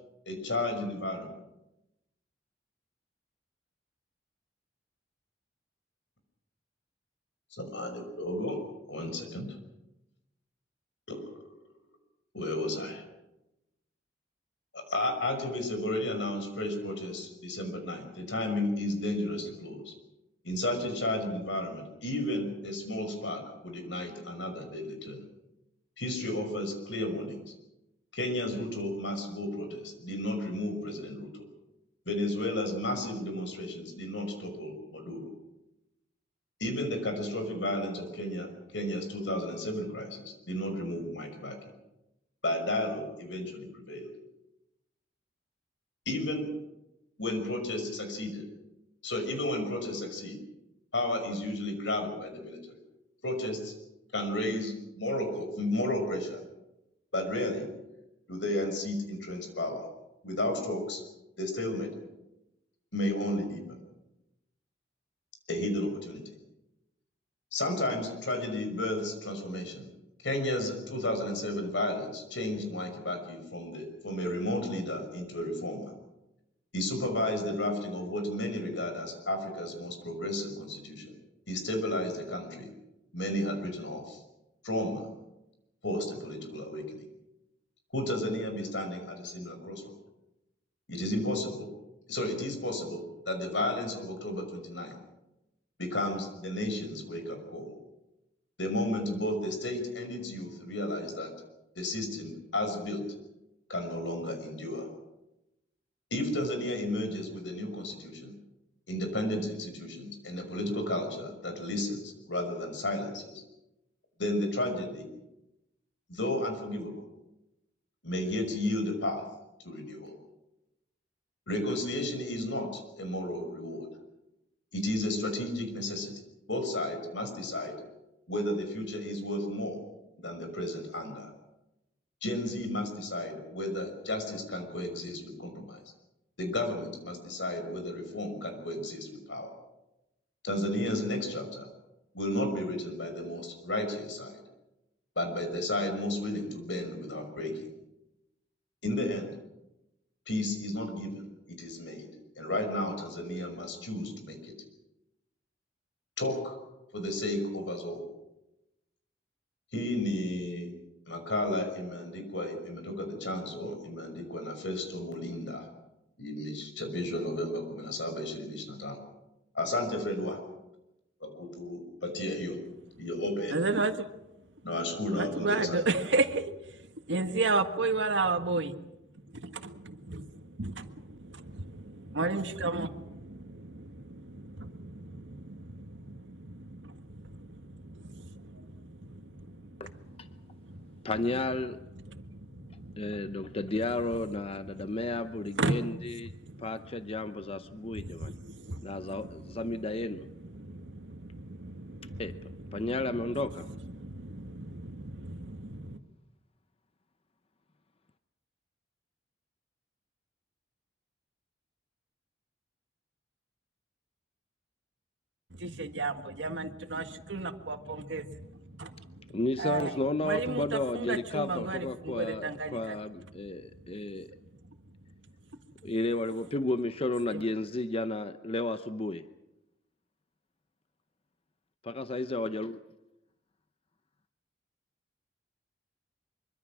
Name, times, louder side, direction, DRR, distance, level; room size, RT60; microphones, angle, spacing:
voice 1, 0.3-1.3 7.5-8.6 8.9-9.6 11.1-11.4 12.3-13.0 14.7-19.9 20.4-25.3 26.0-27.5 28.1-31.4 32.1-35.3 36.6-41.6 42.4-44.1 46.1-46.5 47.2-48.4 49.0-50.4 50.9-52.8 53.2-53.7 54.1-56.4 57.1-57.7 58.3-59.9 60.2-61.0 61.4-61.9 62.9-63.8 65.5-66.3 67.5-69.9 70.2-75.9 76.7-81.1 81.5-82.7 83.1-84.2 84.6-85.1 85.8-87.0 87.9-89.9 90.9-91.7 92.1-95.0 95.8-97.8 98.6-101.3 101.8-103.0 103.7-104.9 106.1-108.3 108.9-113.4 114.2-115.1 116.1-117.0 118.0-119.2 119.6-120.1 121.5-123.9 124.7-126.1 126.5-127.8 128.3-129.8 130.2-131.3 132.2-135.8 136.4-139.5 140.4-141.7 142.1-144.4 145.2-147.7 148.8-149.3 150.3-152.1 152.4-154.5 156.2-156.6 156.9-158.1 159.7-160.7 161.1-165.7 166.2-169.0 169.5-170.4 171.2-172.6 173.0-173.6 174.6-175.8, left 1 dB, 85° left, 6 dB, 5.8 m, -33 dB
voice 2, 173.5-174.1 175.1-178.7 179.3-191.1 192.0-193.6 194.7-195.0 195.5-195.9 196.3-196.7 197.5-206.0 215.5-219.9 220.2-223.0 223.5-224.0 227.3-227.4, right 3 dB, 80° right, 8 dB, 1.7 m, -35 dB
voice 3, 191.0-191.8 193.0-196.3 196.6-198.3 198.8-200.3 202.2-202.3 202.7-203.7 219.3-224.3 225.8-229.2 231.8-232.8, left 2 dB, 30° left, 11 dB, 0.8 m, -33 dB
25.0 x 24.0 x 6.2 m, 0.91 s
head